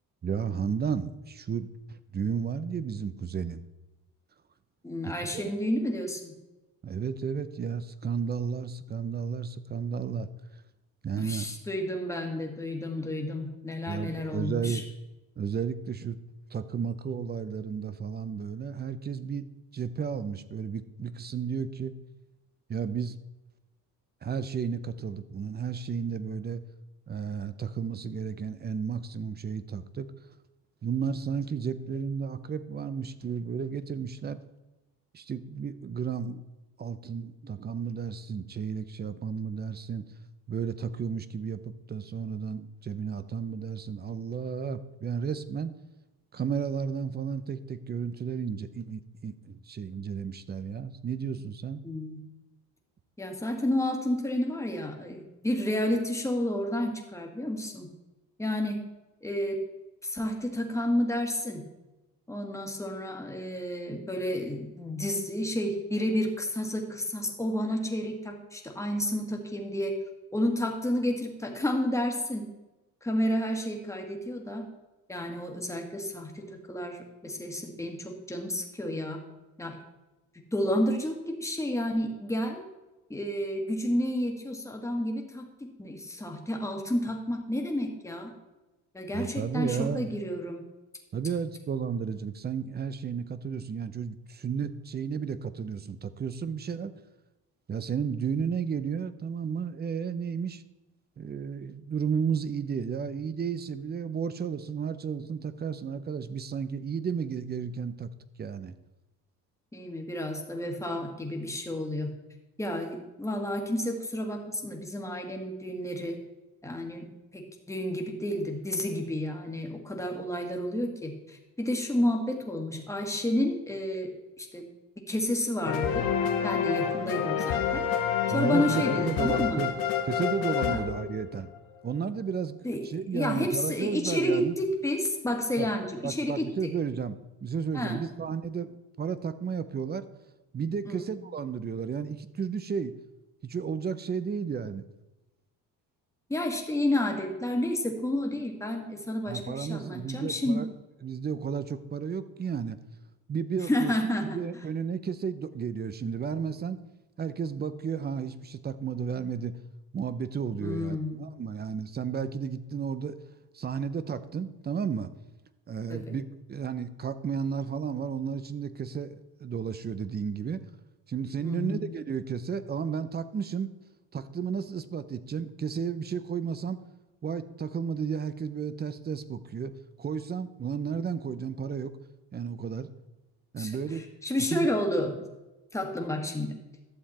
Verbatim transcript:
Ya Handan, şu düğün var diye bizim kuzenin. Hmm, Ayşe'nin düğünü mü diyorsun? Evet evet ya, skandallar skandallar skandallar. Ay, Yani duydum ben de duydum duydum. Neler ya neler özel olmuş. özellikle şu takı makı olaylarında falan böyle herkes bir cephe almış. Böyle bir, bir kısım diyor ki ya biz her şeyine katıldık bunun. Her şeyinde böyle e, takılması gereken en maksimum şeyi taktık. Bunlar sanki ceplerinde akrep varmış gibi böyle getirmişler. İşte bir gram altın takan mı dersin, çeyrek şey yapan mı dersin, böyle takıyormuş gibi yapıp da sonradan cebine atan mı dersin? Allah! Yani resmen kameralardan falan tek tek görüntüler ince, i- i- şey incelemişler ya. Ne diyorsun sen? Hmm. Ya zaten o altın töreni var ya bir reality show da oradan çıkar biliyor musun? Yani e, sahte takan mı dersin? Ondan sonra e, böyle dizi şey birebir kısasa kısas o bana çeyrek takmıştı aynısını takayım diye onun taktığını getirip takan mı dersin? Kamera her şeyi kaydediyor da yani o özellikle sahte takılar meselesi benim çok canımı sıkıyor ya. Ya dolandırıcılık gibi bir şey yani gel e, gücün neye yetiyorsa adam gibi tak git. Ne- Sahte altın takmak ne demek ya? Ya E tabii gerçekten şoka ya. giriyorum. Tabii evet, dolandırıcılık. Sen her şeyine katılıyorsun. Yani çocuk sünnet şeyine bile katılıyorsun. Takıyorsun bir şeyler. Ya senin düğününe geliyor, tamam mı? E neymiş? E, durumumuz iyi değil. Ya iyi değilse bile borç alırsın, harç alırsın, takarsın arkadaş. Biz sanki iyi de mi ge- gelirken taktık yani? Değil mi? Biraz da vefa gibi bir şey oluyor. Ya vallahi kimse kusura bakmasın da bizim ailenin düğünleri yani pek düğün gibi değildir. Dizi gibi yani o kadar olaylar oluyor ki. Bir de şu muhabbet olmuş. Ayşe'nin e, işte bir kesesi vardı. Ben de yakındaydım zaten. Sonra bana Evet, şey evet, dedi evet. tamam Kese, mı? kese de dolanıyordu ayrıyeten. Onlar da biraz şey Ya yani, hepsi kara gözler içeri yani. gittik biz. Bak Bak, Selancığım bak, içeri bak bir şey gittik. söyleyeceğim. Bir şey söyleyeceğim. Bir Ha. sahnede para takma yapıyorlar. Bir de Hı. kese dolandırıyorlar. Yani iki türlü şey. Hiç olacak şey değil yani. Ya işte yeni adetler neyse konu o değil. Ben sana Ya başka bir şey paramız anlatacağım. bizde para Şimdi bizde o kadar çok para yok ki yani. Bir, bir bakıyorsun bir de önüne kese do- geliyor şimdi. Vermesen herkes bakıyor. Ha, hiçbir şey takmadı, vermedi muhabbeti oluyor yani. Hmm, Tamam mı? Yani sen belki de gittin orada sahnede taktın, tamam mı? Ee, bir, tabii. yani kalkmayanlar falan var. Onlar için de kese dolaşıyor dediğin gibi. Şimdi Hı senin önüne hı. de geliyor kese. Ama ben takmışım. Taktığımı nasıl ispat edeceğim? Keseye bir şey koymasam vay takılmadı diye herkes böyle ters ters bakıyor. Koysam ulan nereden koyacağım? Para yok. Yani o kadar. Yani böyle Şimdi şöyle ikili oldu tatlım bak şimdi.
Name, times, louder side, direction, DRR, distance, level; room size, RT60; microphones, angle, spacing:
voice 1, 0.2-3.6 5.3-5.4 6.8-10.3 11.0-11.5 13.9-14.9 15.4-16.2 16.5-19.5 19.7-21.9 22.7-23.2 24.2-26.6 27.1-30.1 30.8-34.4 35.1-36.4 36.8-40.0 40.5-41.6 41.9-45.7 46.3-51.8 89.1-90.1 91.1-96.9 97.7-100.6 101.2-108.1 108.4-108.7 128.3-129.7 130.0-131.5 131.8-132.6 132.8-134.6 135.6-135.7 136.0-140.0 140.5-142.9 143.4-144.8 149.3-150.7 151.0-152.8 153.3-153.9 154.2-156.8 157.2-159.5 159.9-163.2 163.5-165.1 165.7-170.6 171.1-173.7 174.1-176.8 177.2-179.7 180.0-182.0 182.3-182.9 183.5-184.0 184.5-184.7, right 6 dB, 30° right, 14 dB, 0.6 m, -33 dB
voice 2, 4.8-6.3 11.2-14.8 51.8-52.2 53.2-57.9 58.4-58.8 59.2-59.6 60.0-61.6 62.3-69.9 70.3-72.5 73.0-74.7 75.1-79.2 79.6-79.8 80.5-82.6 83.1-88.3 88.9-90.6 109.7-112.1 112.6-116.2 116.6-117.1 117.3-124.1 124.4-124.6 125.1-126.1 126.4-127.8 128.3-129.7 130.7-130.8 132.6-132.8 133.1-136.7 137.7-138.0 140.8-141.1 146.3-150.6 153.7-154.4 160.6-161.3 165.9-166.2 171.4-171.9 183.6-185.1 185.7-186.6, left 1 dB, 10° left, 2 dB, 1.7 m, -30 dB
sound 1, 125.6-131.6, left 8 dB, 85° left, 1.2 m, -28 dB
11.5 x 7.3 x 4.3 m, 1.1 s
cardioid pair, 110°, 34 cm